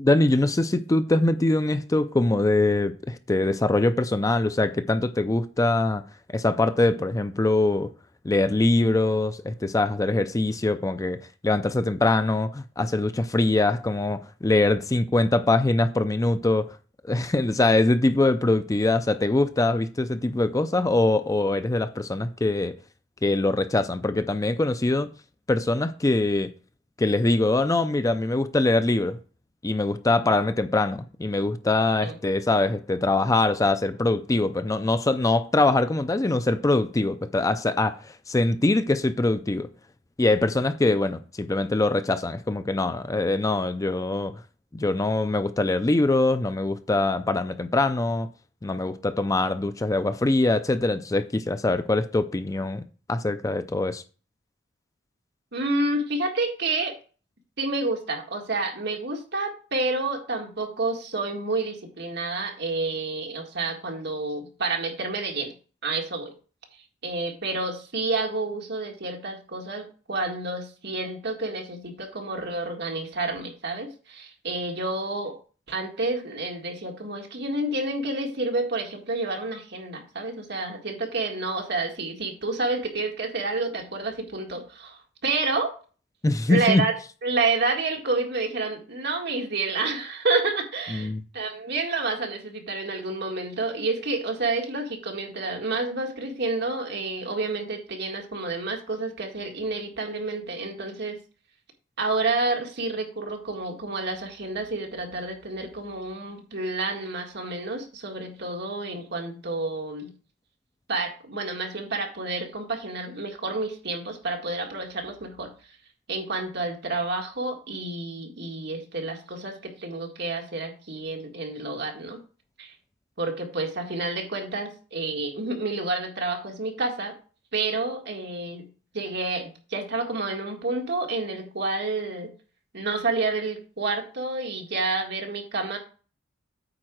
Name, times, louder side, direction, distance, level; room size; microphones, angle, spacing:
voice 1, 0.0-6.0 6.3-7.9 8.2-11.2 11.4-16.6 17.1-22.7 23.2-25.1 25.5-26.5 27.0-29.2 29.6-39.7 40.2-44.3 44.7-48.3 48.6-54.0 86.2-86.8 90.9-91.2, left 2 dB, 20° left, 0.4 m, -23 dB
voice 2, 55.5-56.9 57.6-65.5 65.8-66.3 67.0-75.3 75.7-85.7 86.5-86.9 87.2-101.2 102.0-110.1 110.9-115.5 116.1-122.2 122.6-122.7 123.2-127.1 127.5-128.7 128.9-132.3 132.7-135.8, right 3 dB, 60° right, 1.9 m, -29 dB
8.8 x 4.4 x 6.2 m
head